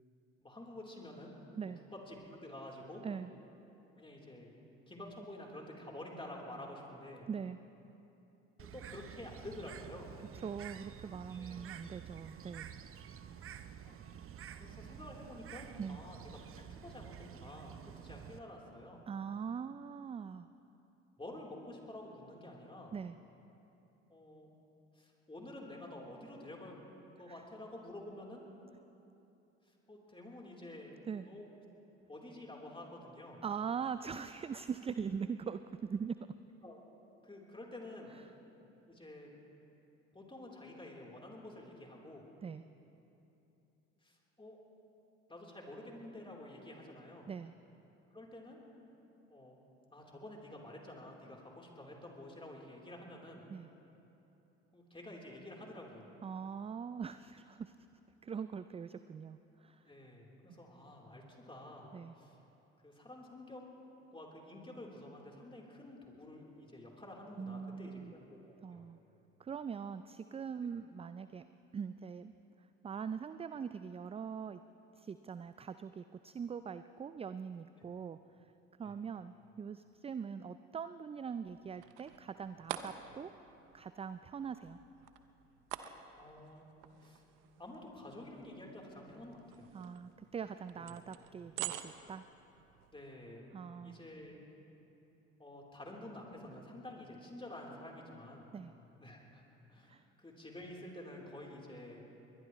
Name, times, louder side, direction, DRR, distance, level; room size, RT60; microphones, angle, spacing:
voice 1, 0.4-1.4 1.9-3.0 4.0-4.5 4.9-7.3 8.6-10.1 11.3-11.6 13.8-13.9 14.6-19.0 21.2-22.9 24.1-24.5 25.0-26.7 27.2-28.4 29.9-30.9 31.2-31.5 32.1-33.4 34.6-34.7 36.6-36.8 37.2-38.1 38.9-39.3 40.1-42.2 44.0-44.6 45.3-47.3 48.1-48.6 49.3-49.6 49.9-53.4 54.7-56.1 59.8-61.9 62.2-62.4 62.8-63.6 64.1-68.9 78.8-78.9 86.2-86.7 87.0-87.2 87.6-89.7 90.8-90.9 92.9-93.5 93.8-94.3 95.4-98.5 99.0-99.4 99.7-102.0, left 1 dB, 15° left, -1 dB, 3.7 m, -50 dB
voice 2, 7.3-7.6 10.4-12.7 15.8-16.0 19.1-20.5 22.9-23.2 27.3-27.4 31.0-31.3 33.4-36.3 42.4-42.6 47.3-47.5 53.5-53.7 56.2-57.7 58.2-59.8 61.9-62.1 67.4-68.1 68.6-69.0 69.4-71.4 71.7-72.3 72.8-74.6 75.0-78.2 78.8-83.3 83.7-84.8 89.7-92.2 93.5-94.0 98.5-98.7 99.9-100.0, right 6 dB, 20° right, 12 dB, 0.4 m, -42 dB
Bird, 8.6-18.4, right 9 dB, 40° right, 0.8 m, -50 dB
sound 1, 81.4-93.2, right 12 dB, 70° right, 0.9 m, -49 dB
21.5 x 20.5 x 3.1 m, 2.9 s
hypercardioid pair, 55°, 33 cm